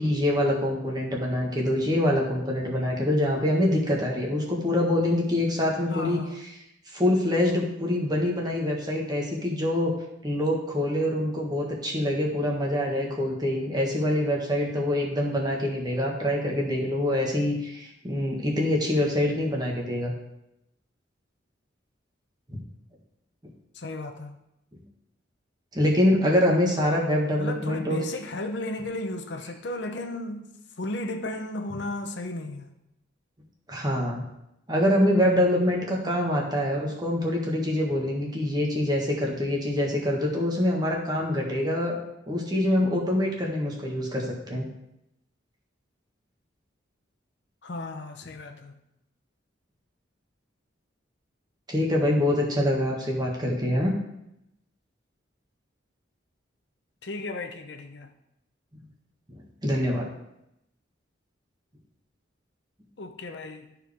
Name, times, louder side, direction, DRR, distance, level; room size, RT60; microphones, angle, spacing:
voice 1, 0.0-6.2 6.9-9.9 10.2-20.1 25.7-28.0 33.7-34.3 34.7-42.0 42.3-44.7 51.7-53.9 59.3-60.1, left 1 dB, 20° right, -1 dB, 1.5 m, -25 dB
voice 2, 5.9-6.4 23.7-24.4 27.4-32.7 47.6-48.7 57.0-58.1 63.0-63.7, left 2 dB, 65° left, 5 dB, 0.7 m, -34 dB
12.5 x 4.6 x 3.6 m, 0.84 s
head